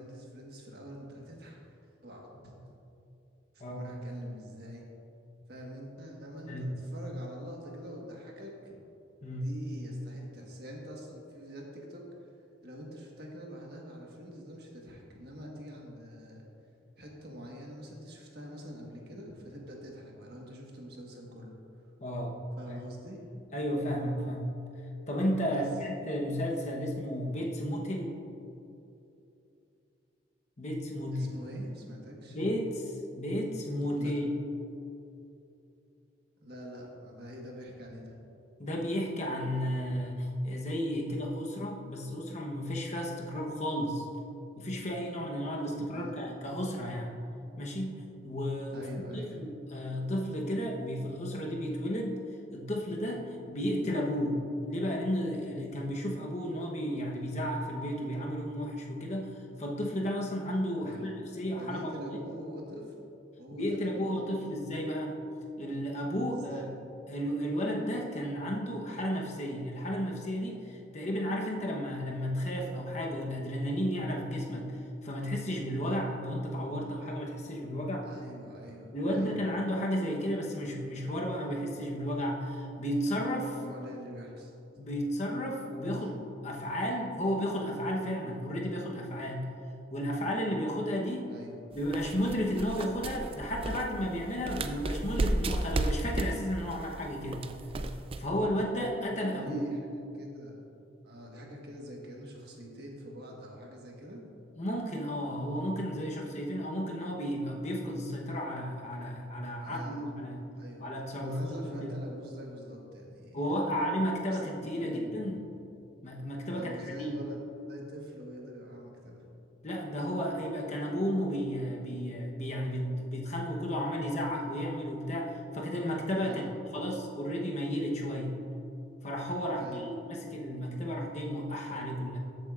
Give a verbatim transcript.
في الاول انت هتضحك العض، فانا هتكلم ازاي، فاهم انت؟ لما انت تتفرج على اللقطه كده وتضحكك دي يستحيل تحس. يعني انت اصلا في فيديوهات تيك توك لو انت شفتها كده لوحدها على فريندز ده مش هتضحك، انما تيجي عند حته معينه مثلا انت شفتها مثلا قبل كده فتبدا تضحك بقى لو انت شفت المسلسل كله. اه فاهم قصدي؟ ايوه فاهمك فاهم. طب انت بس سمعت مسلسل اسمه بيتس موتل؟ بيتس موتل. اسمه ايه؟ مسمعتكش. بيتس بيتس لا موتل. لا لا ده ايه ده؟ بيحكي عن ايه ده؟ ده بيحكي عن آه، زي كده أسرة، بس أسرة ما فيش فيها استقرار خالص. ما فيش فيها أي نوع من أنواع الاستقرار اه ك- كأسرة يعني. ماشي. وفي ايوه ايوه. طفل آه، طفل كده بي- في الأسرة دي بيتولد. الطفل ده بيقتل أبوه. ليه بقى؟ لأن كان بيشوف أبوه إن هو بي يعني بيزعق في البيت وبيعامل أمه وحش وكده. فالطفل ده أصلا عنده حالة ايوه نفسية هو وحالة بيقتل ابوه مرضية. وهو طفل، وهو بيقتل ابوه طفل. وهو طفل ازاي بقى؟ ال- ابوه ازاي؟ آه، ال- الولد ده كان عنده حاله نفسيه. الحاله النفسيه دي تقريبا، عارف انت لما لما تخاف او حاجه والادرينالين يعلى في جسمك فما تحسش بالوجع، لو انت اتعورت او حاجه ما تحسش بالوجع. ايوه ايوه الواد ده كان ايوه. عنده حاجه زي كده، بس مش مش حوار بقى ما بيحسش بالوجع. بيتصرف امال ايه اللي بيحصل؟ بيتصرف وبياخد افعال. هو بياخد افعال فعلا، اوريدي بياخد افعال. والافعال اللي بياخدها دي ايوه بيبقاش مدرك ان هو بياخدها. ده حتى بعد ما بيعملها ما بيبقاش مدرك ان هو خدها، مش فاكر اساسا ان هو عمل حاجه كده. فهو الواد ده قتل ابوه. دي حاجه كده. اه دي حاجه كده زي كانه شخصيتين في بعض او حاجه زي كده. ممكن اه هو ممكن زي شخصيتين، او ممكن ان هو بيبقى بيفقد السيطره على على على عقله ايوه وعلى ايوه. وعلى طب انا عايز تصرفاته اعرف وكده. قتل ابوه ازاي بالظبط هو يعني؟ وقع عليه مكتبه كانت تقيله جدا. م- مكتبه اه كانت وازاي حديد. الولد ده طفل ويقدر يوقع مكتبه؟ لا ده هو هيبقى كان ابوه وامه بي بي بي يعني بيت- بيتخانقوا كده وعمال يزعق ويعمل وبتاع. فكانت المكتبه كانت اه خلاص اوريدي ميلت شويه. فراح هو راح جاي ايوه. ماسك المكتبه، راح جاي موقعها عليه كلها.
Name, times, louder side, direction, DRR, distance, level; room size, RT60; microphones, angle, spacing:
voice 1, 0.0-1.6 2.0-2.5 3.5-4.9 5.5-8.7 9.4-12.3 12.6-16.5 17.0-21.5 22.6-23.3 25.4-25.6 31.1-32.4 34.0-34.1 36.4-38.2 45.9-46.1 48.7-49.4 60.8-61.2 61.6-62.9 63.4-64.4 66.2-66.8 78.0-79.4 83.5-84.5 85.9-86.2 91.3-91.7 99.3-100.6 101.0-104.2 109.6-110.1 110.5-110.9 111.2-113.8 114.3-114.4 114.7-115.2 116.6-117.4 117.7-119.3 126.3-126.6 129.6-129.9, equal, 60° right, -1 dB, 1.5 m, -45 dB
voice 2, 9.2-9.5 22.0-22.4 22.7-22.8 23.5-24.4 25.1-28.2 30.6-31.2 32.3-34.3 38.6-44.1 44.6-47.1 47.6-48.9 49.3-52.2 52.5-62.1 63.6-65.2 65.6-66.6 67.1-74.7 75.0-78.1 78.9-83.6 84.8-86.1 86.4-89.4 89.9-91.3 91.7-97.4 98.2-99.7 104.6-110.5 110.8-111.9 113.3-115.4 116.0-117.1 119.6-126.4 126.7-128.4 129.0-132.2, equal, 40° left, 0 dB, 1.0 m, -33 dB
sound 1, 91.7-98.3, right 2 dB, 30° right, 0.4 m, -34 dB
14.0 x 7.5 x 2.5 m, 2.7 s
head